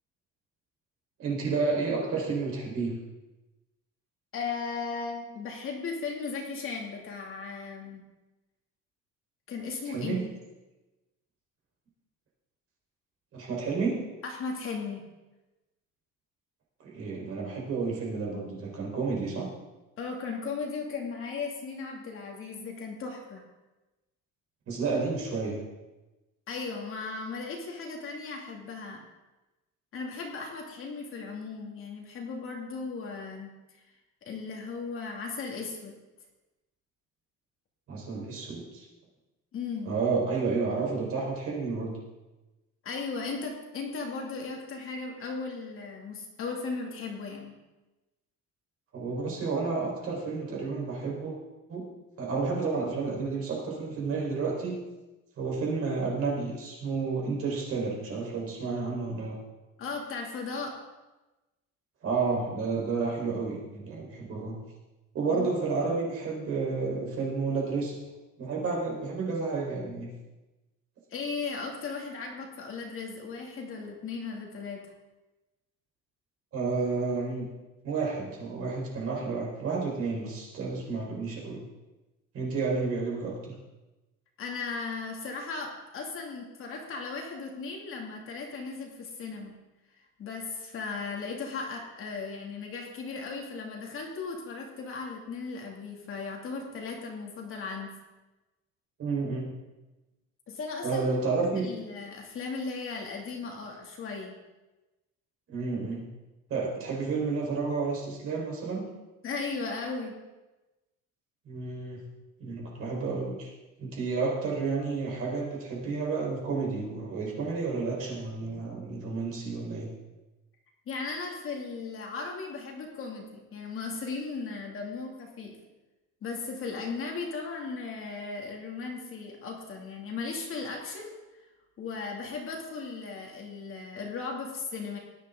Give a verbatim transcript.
انت بقى ايه اكتر فيلم بتحبيه؟ أه بحب فيلم زكي شان بتاع آم، كان اسمه ايه؟ حلمي. احمد حلمي. احمد حلمي. إيه انا بحبه قوي الفيلم ده برضو، ده كان كوميدي صح؟ اه كان كوميدي وكان معايا ياسمين عبد العزيز، ده كان تحفة. بس ده قديم شويه. ايوه، ما ما لقيتش حاجة تانية احبها. انا بحب احمد حلمي في العموم، يعني بحب برضو آه، اللي هو عسل اسود. عسل اسود. امم اه ايوه ايوه اعرفه، ده بتاع احمد حلمي برضو. ايوه، انت انت برضو ايه اكتر حاجة، اول آه، مس- اول فيلم بتحبه يعني؟ هو بصي، هو انا اكتر فيلم تقريبا بحبه، انا بحب طبعا الافلام القديمه دي، بس اكتر فيلم في دماغي دلوقتي هو فيلم اجنبي اسمه انترستيلر، مش عارف لو تسمعي عنه ولا لا. اه، بتاع الفضاء. اه ده ده حلو قوي، ده بحبه قوي. وبرضه في العربي بحب آه، فيلم ولاد رزق. بحب حاجة، بحب كذا حاجة يعني. ايه اكتر واحد عجبك في اولاد رزق، واحد ولا اتنين ولا تلاتة؟ آم، واحد، هو واحد كان أحلى واحد، واحد واتنين، بس التالت ما عجبنيش أوي. انتي يعني بيعجبك أكتر؟ انا بصراحة اصلا اتفرجت على واحد واتنين لما تلاتة نزل في السينما، بس فلقيته حقق آه، يعني نجاح كبير قوي، فلما دخلته واتفرجت بقى على الاتنين اللي قبليه، فيعتبر تلاتة المفضل عندي. م-م. بس انا اصلا آه، بحب تعرفي. الافلام اللي هي القديمة اه شوية. م-م. لا، بتحبي فيلم لا تراجع ولا استسلام مثلا؟ ايوه قوي. م- أنا كنت بحبه أوي. انتي أكتر يعني حاجات بتحبيها بقى الكوميدي، الكوميدي ولا الأكشن ولا الرومانسي ولا إيه؟ يعني انا في العربي بحب الكوميدي، يعني المصريين دمهم خفيف. بس في الاجنبي طبعا آه، الرومانسي اكتر، يعني ماليش في الاكشن. وبحب ادخل آه، ال- الرعب في السينما.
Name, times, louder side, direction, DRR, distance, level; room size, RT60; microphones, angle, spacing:
voice 1, 1.2-3.0 9.9-10.3 13.3-14.1 16.8-19.5 24.7-25.6 37.9-38.8 39.8-42.0 48.9-51.3 51.7-51.9 52.2-54.8 55.4-59.4 62.0-64.5 65.1-68.0 68.4-70.1 76.5-77.5 77.8-81.6 82.3-83.4 99.0-99.5 100.8-101.7 105.5-106.0 106.5-108.9 111.5-112.0 112.4-113.5 113.8-119.9, right 4 dB, 45° right, -2 dB, 4.3 m, -31 dB
voice 2, 4.3-8.0 9.5-10.2 14.2-15.0 20.0-23.4 26.5-29.0 29.9-33.5 34.3-36.0 39.5-40.0 42.8-47.5 59.8-60.8 65.3-65.5 71.1-74.9 84.4-89.6 90.2-98.0 100.5-101.1 101.4-104.3 109.2-110.2 120.9-125.6 126.2-131.2 131.8-135.0, left 4 dB, 40° left, 0 dB, 2.4 m, -36 dB
18.5 x 11.0 x 3.8 m, 1.1 s
cardioid pair, 160°, 32 cm